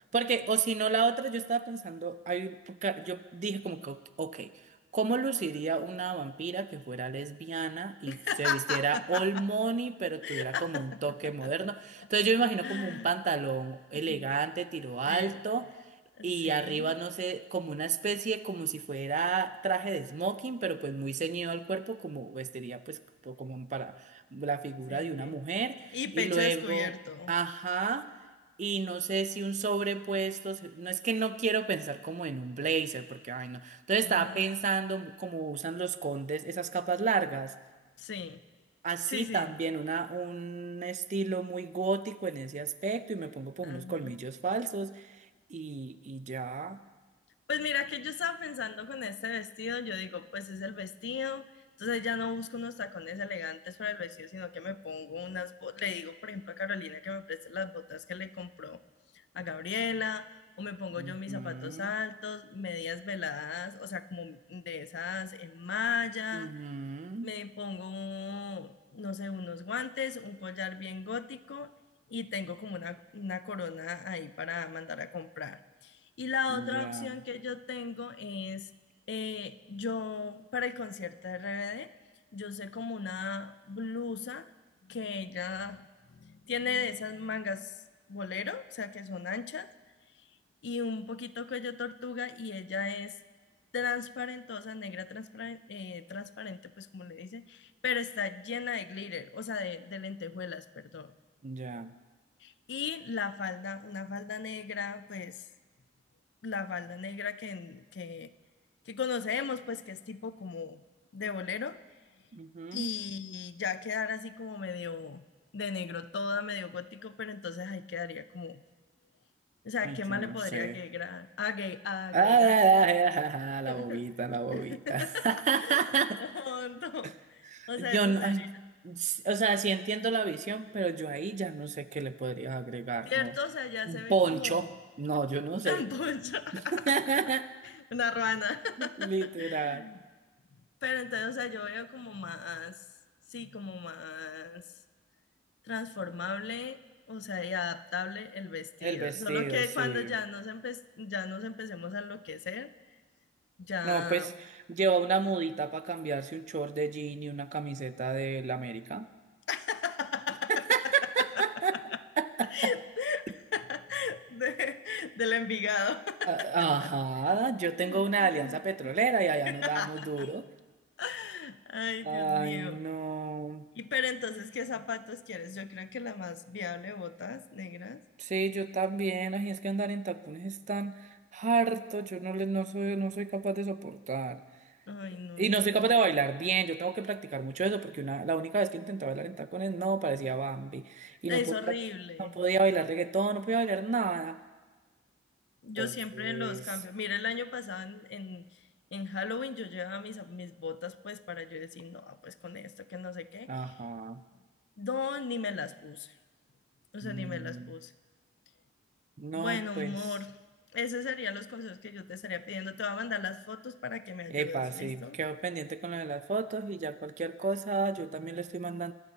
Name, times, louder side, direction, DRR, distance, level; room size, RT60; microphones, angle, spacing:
voice 1, 0.1-4.5 4.9-15.7 16.2-23.0 23.2-26.9 27.3-28.1 28.6-37.5 38.8-45.1 45.5-46.8 61.0-61.9 66.3-67.3 76.5-77.1 101.4-101.9 112.3-112.9 119.8-120.8 122.1-126.2 127.0-127.1 127.5-128.4 128.8-133.3 133.9-134.7 135.0-135.8 136.7-137.5 138.8-139.9 148.8-150.1 153.8-154.3 154.7-159.1 160.5-161.7 162.2-162.7 166.3-170.5 172.1-173.7 178.2-184.4 185.4-191.4 192.2-194.4 195.8-196.6 203.5-204.2 207.0-207.7 209.2-210.0 214.3-218.9, right 5 dB, 40° right, 13 dB, 0.4 m, -31 dB
voice 2, 8.1-9.4 10.2-10.8 11.4-11.5 12.0-12.1 12.6-13.1 14.1-14.2 15.1-15.4 16.2-16.9 24.9-25.4 25.9-27.3 34.0-34.4 38.0-38.4 39.1-39.5 43.6-44.2 47.5-51.5 51.8-58.8 59.3-66.5 67.2-71.7 72.1-78.7 79.1-81.9 82.3-84.5 84.8-87.8 88.1-89.7 90.6-93.2 93.7-101.1 102.4-105.4 106.4-108.3 108.9-110.8 111.1-111.8 112.7-115.3 115.5-118.6 119.6-122.5 123.7-124.0 124.5-125.3 125.6-125.8 126.2-127.4 127.7-128.5 133.1-134.7 135.6-136.8 137.7-140.0 140.8-142.8 143.3-144.6 145.6-146.8 147.1-152.7 153.6-154.3 159.5-160.6 161.2-161.5 162.5-166.5 166.8-166.9 167.3-167.4 167.8-168.6 169.5-170.3 171.0-172.8 173.8-178.0 184.9-185.6 191.3-192.3 195.6-198.4 198.9-203.7 204.8-206.1 206.9-207.9 209.3-210.3 210.7-215.2, left 6 dB, 70° left, 14 dB, 0.5 m, -36 dB
24.0 x 8.8 x 4.1 m, 1.3 s
head